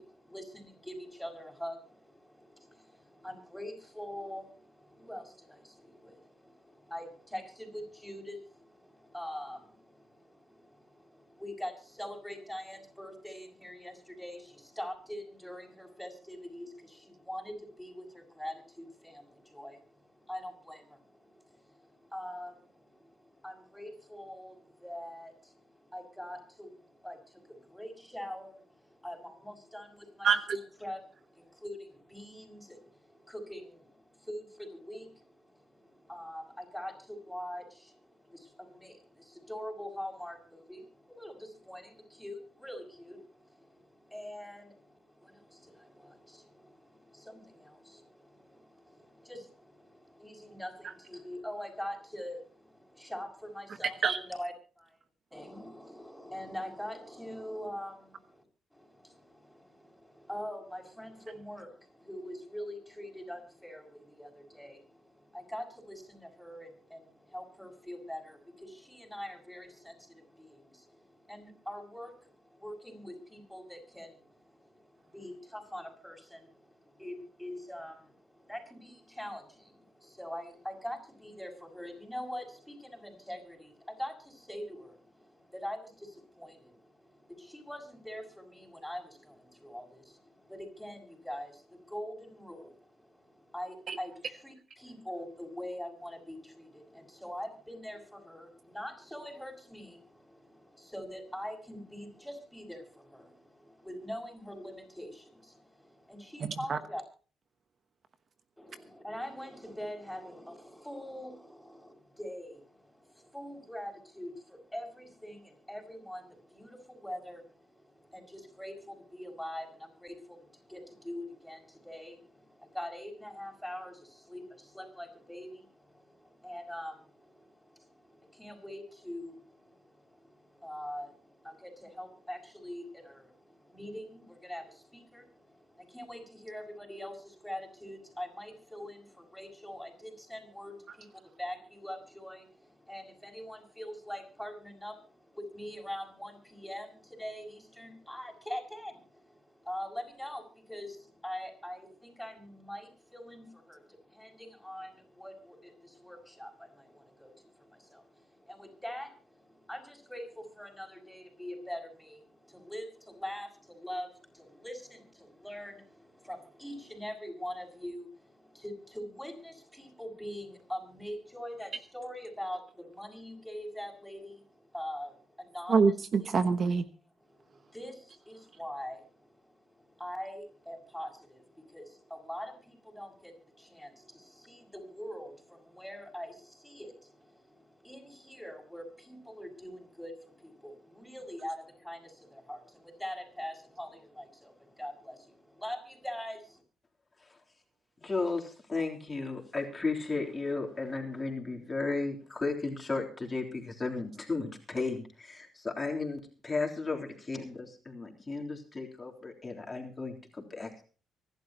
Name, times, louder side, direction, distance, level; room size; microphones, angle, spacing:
voice 1, 3.2-4.4 5.1-5.2 6.9-7.1 7.3-7.4 7.7-8.4 9.1-9.6 11.4-11.7 12.0-13.8 14.2-14.3 14.8-15.6 16.0-16.7 17.3-17.5 17.8-17.9 18.4-18.5 19.6-19.7 20.3-20.4 22.1-22.5 23.4-24.3 24.8-25.3 25.9-26.7 27.0-27.1 27.8-28.5 29.0-29.2 29.4-29.8 30.5-31.0 31.6-31.8 32.1-32.6 33.5-33.6 34.3-34.4 34.9-35.0 36.1-36.4 36.7-37.6 39.5-40.3 41.2-41.3 41.7-41.8 42.2-42.4 42.6-42.8 44.1-44.6 49.3-49.4 50.2-50.3 50.6-50.7 51.2-52.4 53.1-53.3 53.6-53.9 54.4-54.5 55.3-55.7 56.2-57.9 60.3-61.7 62.1-63.8 64.6-64.7 65.5-66.0 66.4-66.7 67.3-68.2 69.1-69.7 71.3-72.1 72.6-73.1 73.5-73.6 74.0-74.1 75.1-75.3 75.7-76.1 77.0-77.1 77.4-77.9 78.5-78.6 79.2-79.4 80.2-81.0 81.2-81.5 81.7-82.4 83.3-83.4 84.0-84.1 84.5-84.8 85.6-85.8 87.7-87.8 88.0-88.2 88.8-89.0 89.7-89.8 90.8-91.0 91.3-91.5 91.9-92.1 92.5-92.6 93.5-94.1 94.8-96.4 97.2-98.0 98.7-99.8 100.9-102.1 102.5-102.8 103.9-104.7 105.0-105.1 106.6-107.0 109.0-110.3 110.9-111.3 112.2-112.5 113.3-113.9 114.2-114.3 114.7-114.8 115.2-115.3 115.7-116.2 117.0-117.4 118.6-118.7 119.2-119.6 120.7-120.8 121.1-121.2 121.9-122.1 122.7-123.9 124.3-124.4 124.8-124.9 125.3-125.5 126.5-126.9 128.4-129.2 130.6-131.1 132.0-132.4 132.6-132.8 133.7-134.0 134.5-134.6 135.9-136.6 136.9-137.1 137.4-138.9 139.4-139.9 140.3-140.7 141.4-141.5 141.8-142.0 142.2-142.3 142.9-143.0 143.3-144.5 144.8-144.9 145.4-146.3 146.6-146.9 147.2-147.4 147.8-148.9 149.7-150.4 150.7-150.9 151.2-151.8 152.2-152.3 152.7-152.8 153.1-153.4 154.6-154.9 158.8-159.1 159.7-159.8 160.1-160.2 160.6-160.9 161.4-161.8 162.7-162.8 163.2-163.5 163.8-164.1 164.6-164.7 165.4-165.7 166.3-166.4 166.6-168.1 168.6-169.3 170.0-171.7 171.9-172.6 173.0-174.2 174.7-175.1 175.5-175.7 177.7-177.9 178.3-178.9 180.0-181.1 182.3-182.5 183.0-183.1 184.7-185.3 185.8-186.3 187.9-188.0 188.4-188.8 189.4-189.7 190.0-190.1 191.1-191.6 191.9-192.0 192.5-192.6 193.0-193.5 193.8-193.9 194.8-194.9 195.6-195.8 196.0-196.4, equal, ahead, 6.4 m, -40 dB
voice 2, 30.2-30.6 54.0-54.2 93.9-94.0 106.4-106.8 175.7-176.9, right 5 dB, 50° right, 1.1 m, -26 dB
voice 3, 198.0-210.8, left 3 dB, 25° left, 3.5 m, -34 dB
25.0 x 12.0 x 3.0 m
cardioid pair, 90°, 0 cm